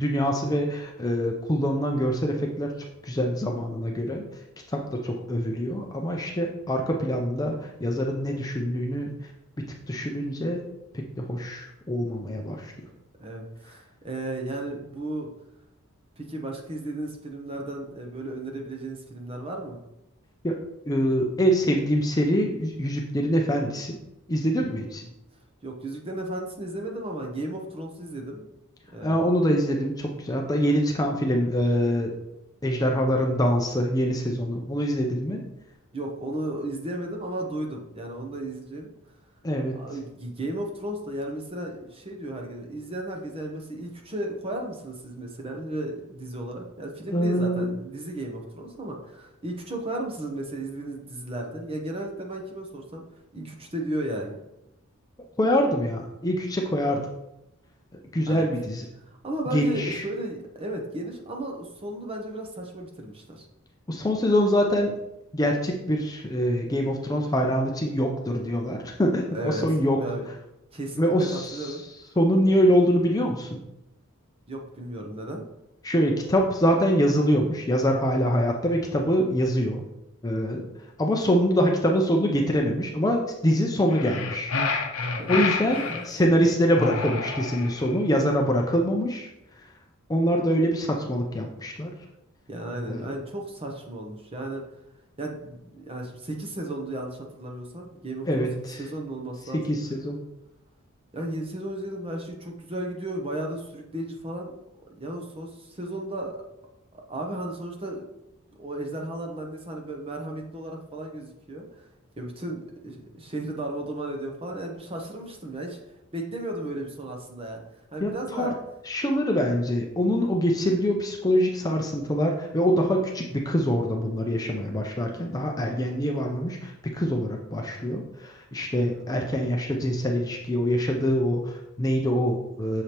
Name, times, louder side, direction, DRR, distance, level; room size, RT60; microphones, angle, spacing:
voice 1, 0.0-2.7 3.0-4.2 4.7-9.1 9.6-10.6 10.9-12.7 20.4-20.6 20.9-24.0 24.3-25.0 29.0-32.1 32.6-35.4 39.4-39.7 47.1-47.7 55.4-57.0 57.9-58.9 59.5-60.0 63.9-65.0 65.3-70.0 71.0-71.8 72.2-73.6 75.8-79.8 80.2-80.6 81.0-84.5 85.3-89.3 90.1-91.9 92.9-93.0 98.3-98.8 99.6-100.2 118.0-118.1 118.4-118.5 118.9-132.8, equal, 15° left, 1 dB, 0.5 m, -24 dB
voice 2, 13.2-15.3 16.2-19.8 24.8-25.0 25.6-28.5 28.9-29.2 35.9-38.9 39.8-53.0 53.3-54.4 58.3-58.5 59.1-63.5 69.3-69.6 70.0-70.2 70.7-71.8 74.5-75.4 85.0-86.1 92.5-94.6 95.2-98.4 98.8-99.8 101.1-104.5 104.9-106.4 107.1-108.1 108.6-111.8 112.2-115.8 116.1-117.6 117.9-118.6 128.9-129.0, right 1 dB, 25° right, 1 dB, 0.8 m, -34 dB
sound 1, 83.9-86.1 86.7-88.0, left 4 dB, 65° left, 0.7 m, -29 dB
6.7 x 4.8 x 2.9 m, 0.89 s
head